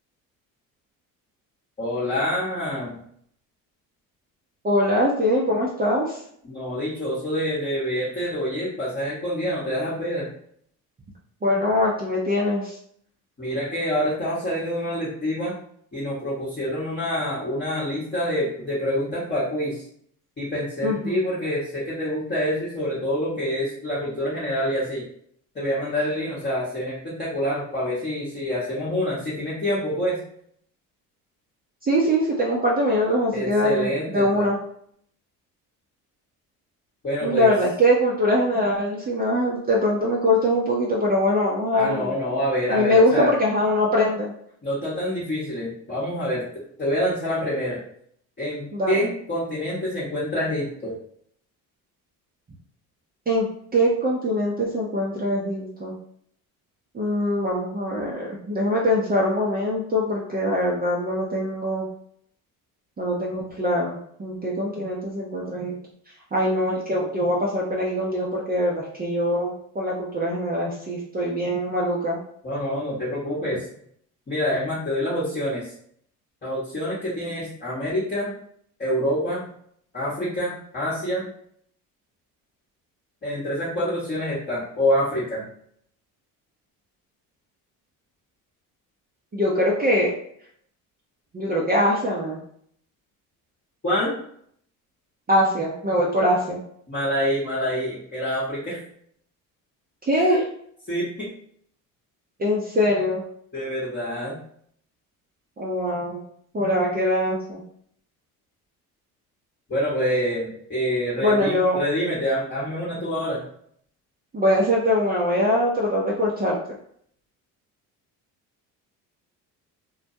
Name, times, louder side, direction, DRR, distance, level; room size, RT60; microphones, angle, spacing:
voice 1, 1.8-3.0 6.4-10.3 13.4-15.5 15.9-19.8 20.4-25.1 25.5-30.1 33.3-34.5 37.0-37.5 41.7-43.3 44.6-46.5 46.8-47.8 48.4-50.9 72.4-73.6 74.3-75.7 76.4-78.3 78.8-79.4 79.9-81.3 83.2-85.4 93.8-94.2 96.9-98.8 100.3-100.4 100.9-101.3 103.5-104.4 109.7-113.4, equal, 25° left, -8 dB, 1.0 m, -26 dB
voice 2, 4.6-6.2 11.4-12.8 20.8-21.2 31.8-34.6 37.2-42.1 42.7-44.3 48.7-49.0 53.3-53.5 53.7-55.9 56.9-61.9 63.0-65.8 66.3-72.2 89.3-90.1 91.3-92.4 95.3-96.6 100.1-100.4 102.4-103.2 105.6-106.2 106.5-107.6 111.2-111.8 114.3-116.6, left 1 dB, 20° right, -4 dB, 0.6 m, -22 dB
2.2 x 2.2 x 2.7 m, 0.64 s
hypercardioid pair, 65°, 42 cm